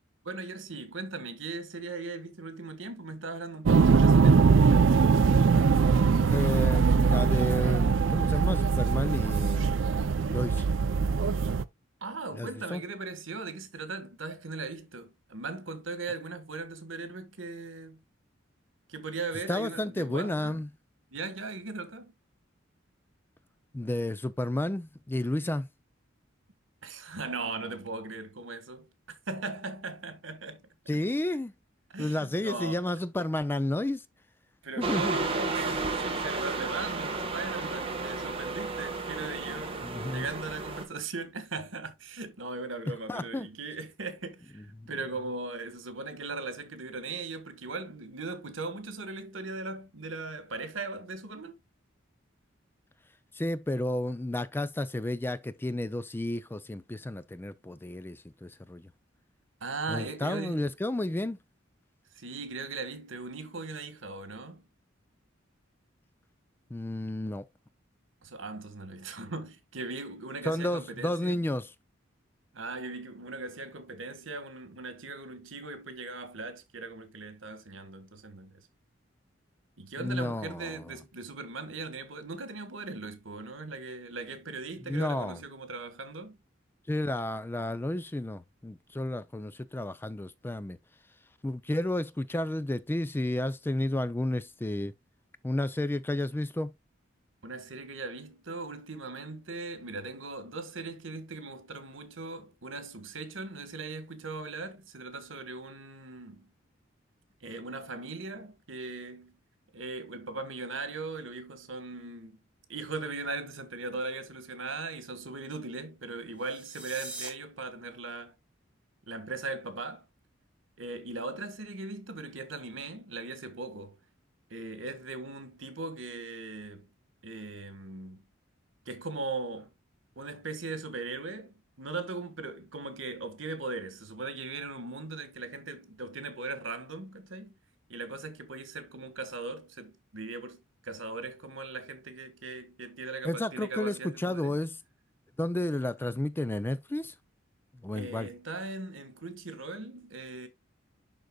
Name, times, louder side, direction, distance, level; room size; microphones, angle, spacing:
voice 1, 0.2-4.5 12.0-18.0 18.9-20.6 21.1-22.1 26.8-30.6 31.9-32.8 34.6-51.6 59.6-60.6 62.1-64.6 68.2-71.4 72.5-78.6 79.8-86.4 97.4-106.5 107.4-109.4 109.7-112.4 112.7-118.3 119.1-120.0 120.8-124.0 124.5-126.9 127.2-128.2 128.8-129.7 130.2-137.5 137.9-144.5 147.9-150.5, right 3 dB, 85° right, 1.4 m, -39 dB
sound 1, 3.7-11.6, right 5 dB, 70° right, 0.4 m, -22 dB
voice 2, 6.2-9.8 10.3-10.6 12.4-12.8 19.5-20.7 23.7-25.7 30.9-31.5 32.0-34.1 34.8-35.2 39.8-40.3 42.9-43.5 44.8-44.9 53.3-58.9 59.9-61.4 66.7-67.4 70.4-71.7 80.0-81.0 84.9-85.4 86.9-90.8 91.4-94.9 95.4-96.7 143.2-144.8 145.4-147.1 147.8-148.3, left 1 dB, 10° left, 0.4 m, -32 dB
sound 2, 34.8-40.8, right 3 dB, 30° right, 1.4 m, -33 dB
sound 3, 116.3-117.3, right 2 dB, 5° right, 1.8 m, -41 dB
11.5 x 3.9 x 2.3 m
head